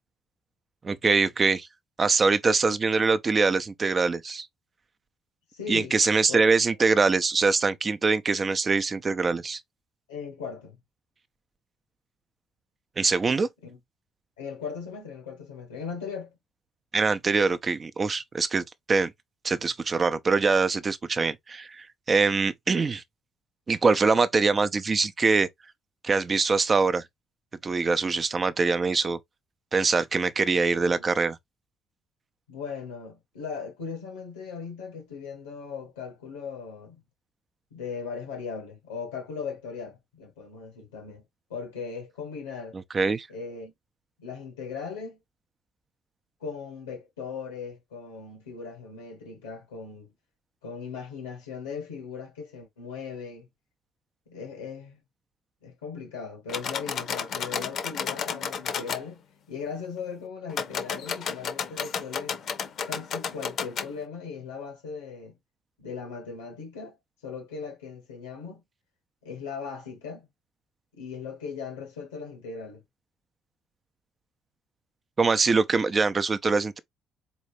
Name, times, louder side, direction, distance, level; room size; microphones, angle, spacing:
voice 1, 0.8-1.7 2.0-4.5 5.7-9.6 13.0-13.5 16.9-19.1 19.4-23.0 23.7-25.5 26.0-27.1 27.6-29.2 29.7-31.4 42.7-43.3 75.2-76.8, right 4 dB, 35° right, 0.6 m, -23 dB
voice 2, 5.5-6.0 6.3-6.5 10.1-10.8 13.6-13.8 14.4-16.3 30.8-31.1 32.5-37.0 37.7-41.2 41.5-42.8 43.3-43.7 44.2-45.2 46.4-50.1 50.6-53.5 54.3-55.0 55.6-59.2 59.5-62.4 62.9-65.4 65.8-67.0 67.2-68.6 69.2-70.3 70.9-72.8, left 6 dB, 85° left, 0.8 m, -38 dB
sound 1, 56.5-59.0 60.5-63.9, left 7 dB, 55° left, 0.7 m, -32 dB
4.1 x 3.0 x 3.1 m
figure-of-eight pair, 50°, 0 cm